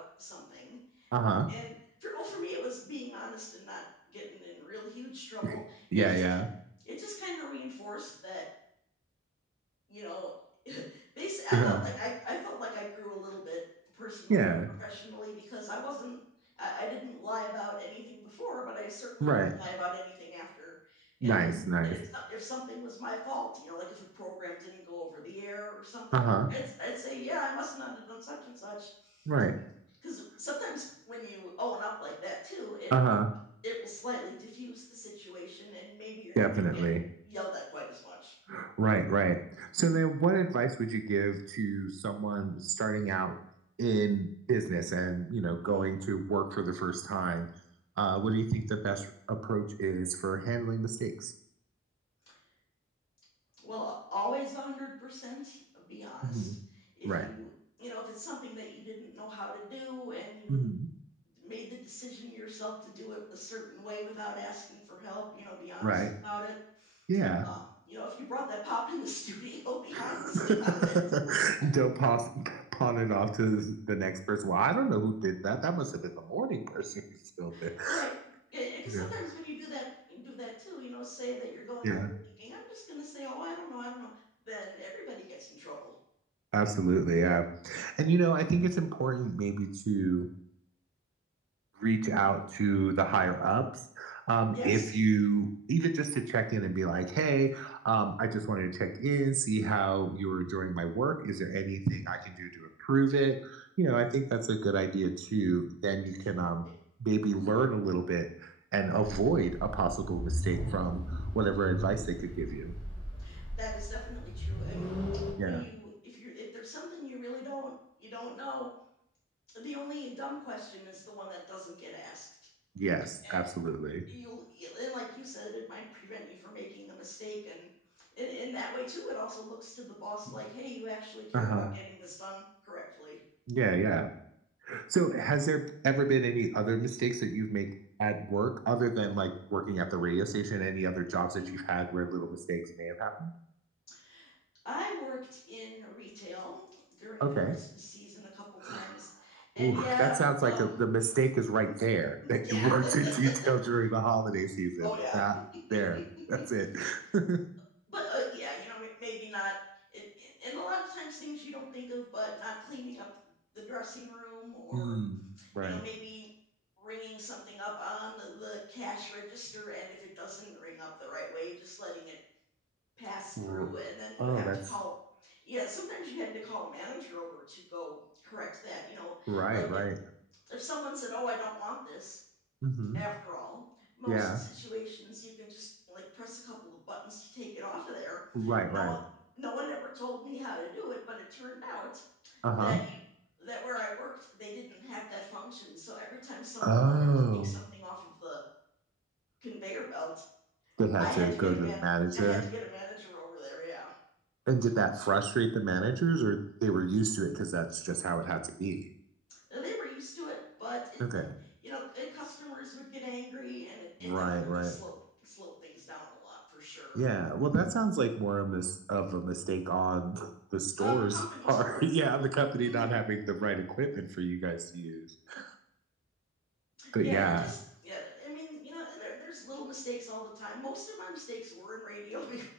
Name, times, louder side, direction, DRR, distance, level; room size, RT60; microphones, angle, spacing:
voice 1, 0.0-1.1 1.5-1.7 2.0-3.8 4.1-6.2 6.8-8.4 9.9-10.3 10.6-13.6 13.9-16.2 16.6-19.3 19.5-21.4 21.8-26.2 26.5-29.3 30.0-33.2 33.6-36.8 37.2-38.3 45.6-45.9 52.3-52.4 53.6-56.5 56.7-57.5 57.8-60.6 61.4-67.0 67.4-70.7 77.5-78.1 78.5-85.9 94.5-95.0 106.6-106.7 113.2-114.9 115.1-117.7 118.0-118.7 119.5-122.2 123.2-123.4 124.1-127.7 128.2-133.2 141.4-141.6 143.9-144.3 144.6-146.7 147.0-150.7 152.2-152.7 153.0-153.5 154.8-155.2 155.7-155.8 156.3-156.4 157.9-159.5 159.9-163.1 163.5-165.0 165.4-166.3 166.8-172.1 173.0-174.9 175.2-178.0 178.2-179.6 180.5-182.2 182.9-183.6 184.0-188.9 189.4-192.0 192.3-193.0 193.4-197.0 197.4-198.4 199.4-200.1 201.0-201.8 202.1-203.9 209.5-211.0 211.6-217.0 220.8-221.8 222.6-222.9 226.8-227.6 227.8-232.5, left 1 dB, 50° left, -6 dB, 1.4 m, -41 dB
voice 2, 1.1-1.5 5.4-5.6 5.9-6.5 11.5-11.8 14.3-14.7 19.2-19.5 21.2-22.0 26.1-26.5 29.3-29.5 32.9-33.3 36.4-37.0 38.5-43.3 43.8-47.5 48.0-51.3 56.2-56.6 57.0-57.3 60.5-60.9 65.8-66.1 67.1-67.4 70.0-70.6 70.8-76.9 77.4-78.1 78.9-79.1 81.8-82.1 86.5-90.3 91.8-93.6 94.0-106.6 107.0-112.7 115.4-115.6 122.8-124.0 131.3-131.7 133.5-134.1 134.7-137.7 138.0-143.3 147.2-147.5 148.6-149.0 149.6-155.3 155.7-156.0 156.3-157.4 164.7-165.2 165.5-165.8 173.4-173.7 174.2-174.6 179.3-179.9 182.6-183.0 184.1-184.4 188.3-189.0 192.4-192.8 196.6-197.5 200.8-202.4 204.5-208.8 211.0-211.3 214.0-214.8 216.9-221.1 221.5-225.5 226.9-227.5, right 5 dB, 85° right, 9 dB, 0.4 m, -30 dB
sound 1, 109.0-115.3, equal, 25° left, 1.0 m, -37 dB
5.1 x 3.0 x 2.5 m, 0.68 s
head